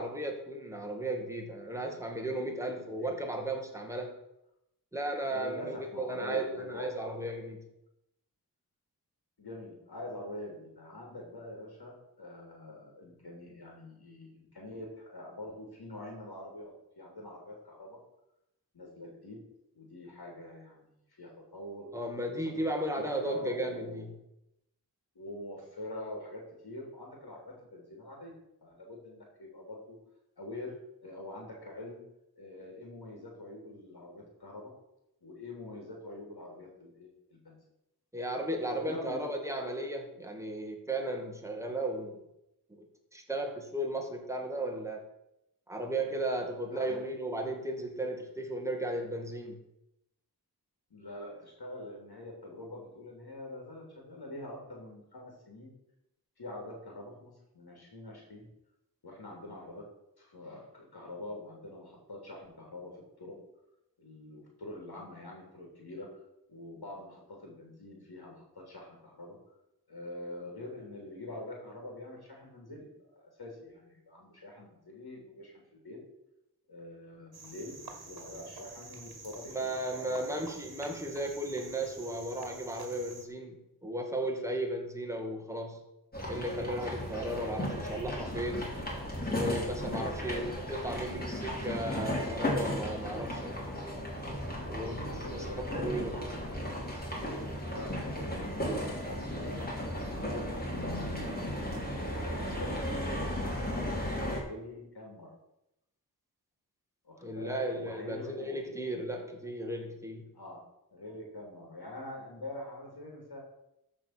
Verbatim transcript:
عربية تكون عربية جديدة، أنا هادفع مليون ومئة ألف وأركب عربية مستعملة؟ لا، أنا من وجهة للأسف نظري أنا عايز هو أنا عايز عربية جديدة. جميل، عايز عربية جديدة. عندك بقى يا باشا آه إمكانية، يعني إيه إمكانية، آه برضو في نوعين من العربيات. في عندنا عربيات كهرباء نازلة جديد، ودي حاجة يعني فيها تطور أه، ما دي دي معمول عليها ضجة ورخيصة جامد دي. وموفره وحاجات كتير. وعندك العربيات البنزين العاديه، فلابد انك يبقى برضو اوير او عندك علم آه، ايه مميزات وعيوب العربيات الكهرباء، وايه مميزات وعيوب العربيات الايه البنزين. هي عربية العربية وبناء الكهرباء دي عملية يعني فعلا شغالة و... وتشتغل في السوق المصري بتاعنا ده، ولا عربية كده تاخد لها لا يومين وبعدين تنزل تاني تختفي ونرجع للبنزين؟ لا لا تشتغل، لان هي التجربه بتقول ان هي لا زالت شغاله ليها اكتر من خمس سنين. في عربيات كهرباء في مصر من ألفين وعشرين، واحنا عندنا عربيات ف- كهرباء، وعندنا محطات شحن كهرباء في الطرق ال- وفي الطرق العامة، يعني الطرق الكبيرة. وبعض محطات البنزين فيها محطات شحن كهرباء. آه، غير ان اللي بيجيب عربية كهرباء بيعمل شاحن منزلي، ده اساسي يعني، يبقى عنده شاحن منزلي انه يشحن في البيت آه، بالليل، يحط العربية على الشاحن طب ويتصرف يشحن ما ما ما براحته. امشي ما امشي زي كل الناس واروح اجيب عربيه بنزين وافول في اي بنزينه وخلاص؟ إيه اللي يخليني اروح اجيب كهرباء ما اعرفش اصلحها فين؟ ومثلا ما اعرفش تطلع مني في السكه كهرباء ما اعرفش، ومواصفات طويله. غلي كام مرة، واخد لا، بالك؟ وهي البنزين غلي و... كتير، لا كتير غلي كتير. اه غلي كام مرة. يعني انا امبارح على سبيل المثال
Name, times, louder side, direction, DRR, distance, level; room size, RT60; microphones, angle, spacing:
voice 1, 0.0-4.1 4.9-7.7 21.9-24.2 38.1-42.2 42.7-42.8 43.1-45.0 45.7-49.6 79.3-85.8 86.3-88.8 89.3-93.7 94.6-96.2 107.2-110.3, right 1 dB, 5° right, 1 dB, 2.1 m, -35 dB
voice 2, 2.8-3.2 5.3-6.9 9.4-18.0 18.7-19.4 19.7-21.9 22.3-24.1 25.1-28.3 28.6-30.0 30.4-30.7 31.0-32.0 32.4-34.7 35.2-37.6 38.7-39.4 46.7-47.0 50.9-55.7 56.4-58.5 59.0-59.8 60.2-62.9 63.2-63.4 64.0-66.1 66.5-69.4 69.9-76.0 76.7-80.4 87.3-87.7 90.2-90.5 95.2-96.5 97.4-98.6 99.0-101.3 102.0-105.3 107.0-108.6 110.3-110.6 110.9-113.4, left 1 dB, 75° left, -1 dB, 3.2 m, -45 dB
Cricket, 77.3-83.3, right 3 dB, 70° right, 1.6 m, -48 dB
sound 1, 86.1-104.4, equal, 25° left, 3.1 m, -35 dB
13.5 x 5.0 x 6.0 m, 0.85 s
wide cardioid pair, 80°, 38 cm